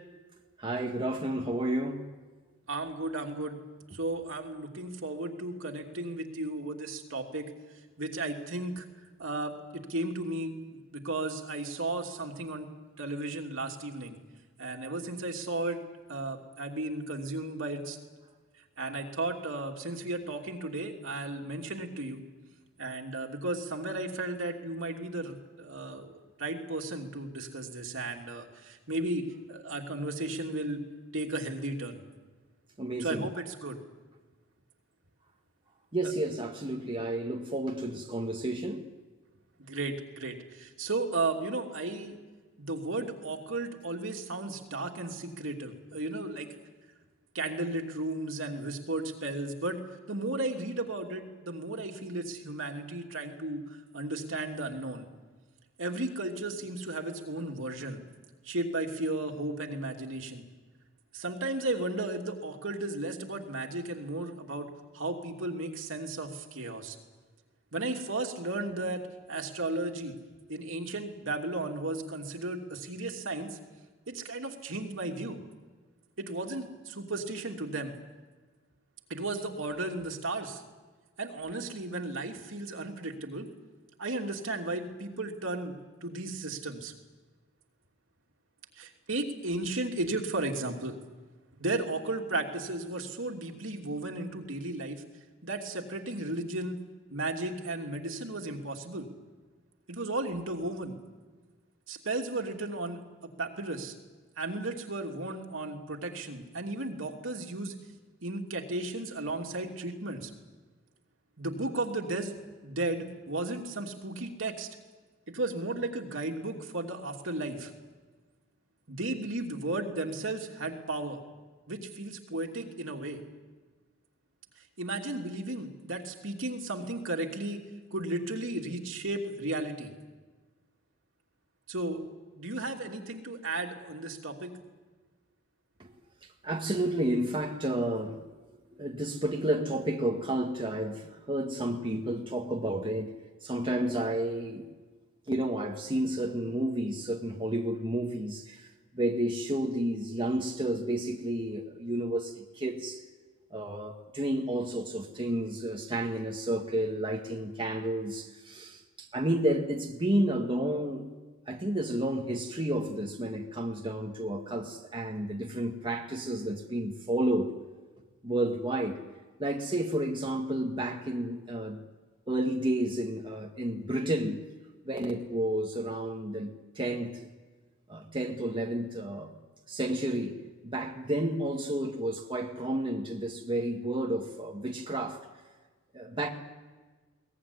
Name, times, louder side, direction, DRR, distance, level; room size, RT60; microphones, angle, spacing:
voice 1, 0.6-2.1 32.8-33.2 35.9-38.9 135.8-135.9 136.4-138.2 138.8-143.1 143.4-144.7 145.3-153.0 153.5-161.1 161.5-167.5 168.2-169.0 169.4-171.8 172.3-174.4 174.8-177.3 177.9-179.3 179.7-180.4 180.6-185.2 185.9-186.3, right 1 dB, 25° right, 1 dB, 1.8 m, -31 dB
voice 2, 2.7-3.6 3.9-7.5 8.0-8.9 9.2-12.7 13.0-14.2 14.6-15.8 16.1-18.0 18.8-22.2 22.8-26.1 26.4-30.8 31.1-32.0 33.0-33.8 39.6-42.2 42.6-46.5 47.3-55.1 55.8-58.0 58.4-60.4 61.1-64.7 64.9-67.0 67.7-69.0 69.3-70.1 70.5-73.6 74.1-75.4 76.2-78.0 79.1-80.6 81.2-83.5 84.0-86.9 88.8-91.0 91.6-95.0 95.4-96.8 97.1-99.1 99.9-101.0 101.9-103.0 103.4-103.9 104.4-107.7 108.2-110.3 111.4-114.7 115.3-117.7 118.9-121.2 121.7-123.2 124.8-127.6 127.9-129.9 131.7-132.0 132.4-134.5, right 2 dB, 75° right, 2 dB, 2.9 m, -34 dB
23.0 x 18.5 x 9.8 m, 1.3 s
head